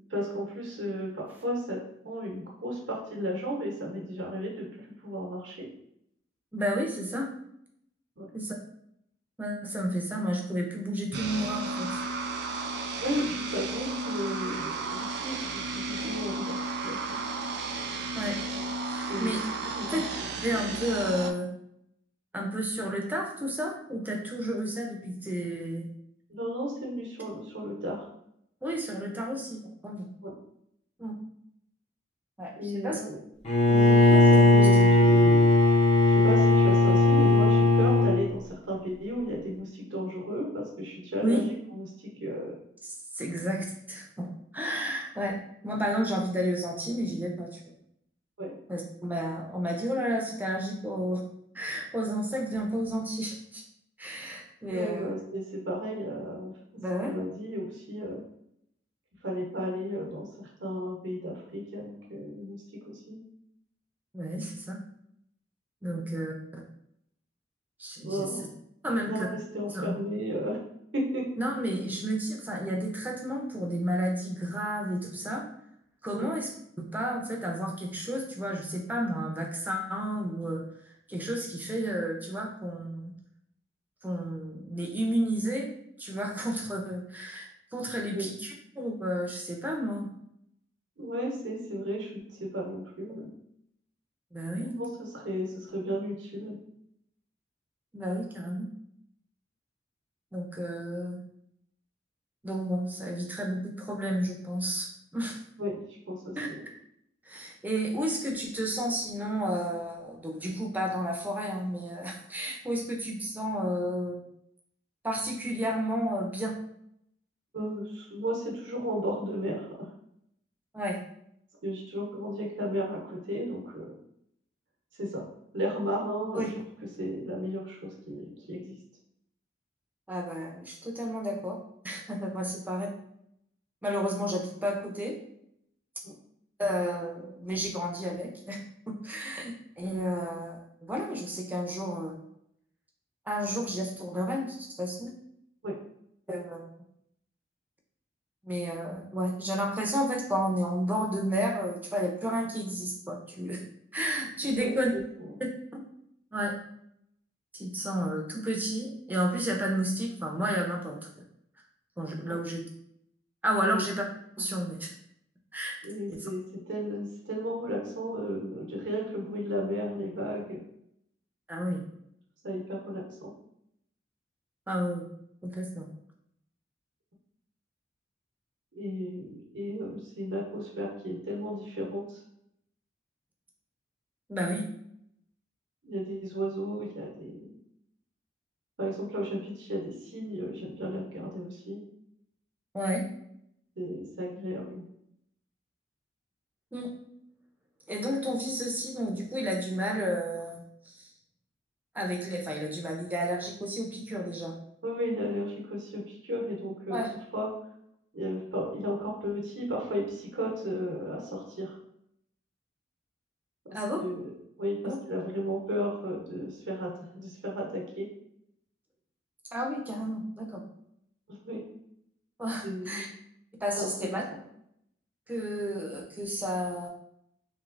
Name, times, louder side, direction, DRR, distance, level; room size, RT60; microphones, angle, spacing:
voice 1, 0.1-1.8 2.0-4.7 5.0-5.7 8.2-8.3 13.0-17.2 19.1-19.4 19.6-20.0 26.3-28.1 30.2-30.3 32.6-33.2 33.7-35.5 36.1-42.6 48.4-48.5 54.7-58.2 59.2-63.2 65.9-66.1 68.0-68.5 68.9-70.6 70.9-71.2 76.1-76.2 88.1-88.3 91.0-93.3 94.6-96.6 105.6-105.8 106.1-106.6 117.5-119.9 121.6-123.9 125.0-125.3 125.5-126.5 127.0-128.8 136.0-136.1 145.6-145.7 154.5-155.4 162.3-162.4 163.7-163.9 165.8-170.6 172.4-173.3 178.7-182.2 185.8-187.6 188.8-191.8 193.8-194.8 204.8-207.0 207.3-207.5 208.1-211.8 214.0-214.3 214.6-218.1 221.3-221.6 222.6-223.1 223.8-224.2, equal, 80° right, -1 dB, 0.9 m, -34 dB
voice 2, 6.5-7.3 8.3-8.5 9.4-12.0 18.2-18.4 18.8-19.5 19.9-20.1 20.3-21.5 22.3-25.9 28.6-30.1 31.0-31.2 32.4-33.0 34.4-35.1 41.2-41.4 43.1-45.4 45.6-47.6 48.7-51.2 51.5-53.6 54.0-55.1 56.8-57.1 64.1-64.8 65.8-66.6 67.8-68.3 68.8-69.3 69.7-70.0 71.4-75.5 76.0-76.5 76.8-80.7 81.1-83.1 84.0-85.7 86.0-90.1 94.3-94.8 97.9-98.7 100.3-101.2 102.4-105.4 106.4-106.5 107.3-114.2 115.0-116.6 120.7-121.0 126.3-126.5 130.1-131.6 131.8-132.9 133.8-135.2 136.6-138.6 138.9-142.2 143.3-145.1 146.3-146.7 148.4-153.6 153.9-154.9 155.4-155.5 156.3-156.6 157.5-161.1 162.0-162.6 163.4-164.0 164.4-164.9 165.5-165.8 166.1-166.2 171.5-171.8 174.7-175.0 175.4-175.9 184.3-184.7 192.7-193.1 196.7-196.9 197.9-201.1 201.9-204.5 206.9-207.1 213.7-214.0 214.8-215.0 219.5-220.6 222.4-223.1 223.6-224.2 225.3-226.9, equal, 10° right, 0 dB, 0.5 m, -32 dB
sound 1, 11.1-21.3, right 3 dB, 65° right, 0.4 m, -33 dB
Bowed string instrument, 33.5-38.3, left 2 dB, 35° left, 0.6 m, -19 dB
3.1 x 2.9 x 2.5 m, 0.72 s
head